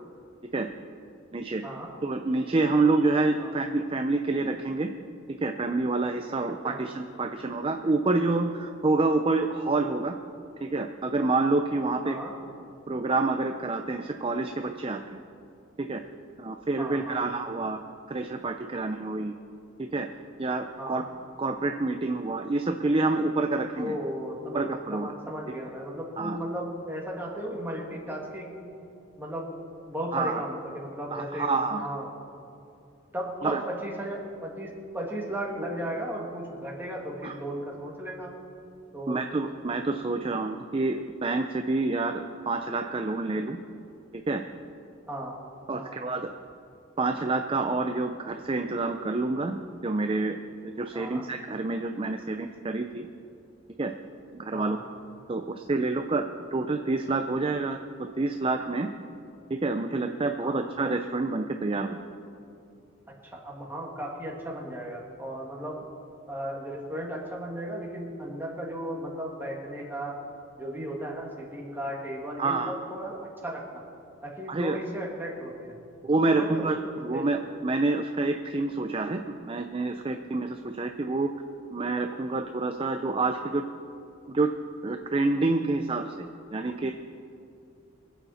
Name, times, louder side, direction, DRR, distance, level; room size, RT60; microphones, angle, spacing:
voice 1, 1.3-1.6 2.0-4.9 5.4-10.1 10.6-12.2 12.9-15.2 15.8-16.0 16.4-17.8 18.1-19.3 19.8-20.1 20.4-21.0 21.4-23.9 24.5-25.1 26.2-26.4 30.1-30.4 31.1-31.8 33.4-33.6 37.2-37.4 39.1-43.6 44.3-44.4 45.7-46.3 47.0-50.4 50.6-53.1 53.8-53.9 54.3-54.8 55.3-56.2 56.5-57.8 58.2-58.9 59.5-62.0 72.4-72.7 74.5-74.8 76.0-81.3 81.7-83.6 84.3-84.5 84.8-86.9, right 3 dB, 25° right, 5 dB, 0.5 m, -28 dB
voice 2, 16.8-17.2 20.8-21.0 23.8-24.7 24.9-28.6 29.2-29.5 29.8-31.5 31.8-32.1 33.1-38.3 38.9-39.2 45.1-45.3 45.7-45.9 50.9-51.2 54.5-54.8 60.4-60.6 63.1-65.9 66.3-70.2 70.5-73.8 74.2-75.8 76.3-76.7 77.1-77.3, equal, 10° right, -2 dB, 2.1 m, -35 dB
24.5 x 8.2 x 4.2 m, 2.6 s
head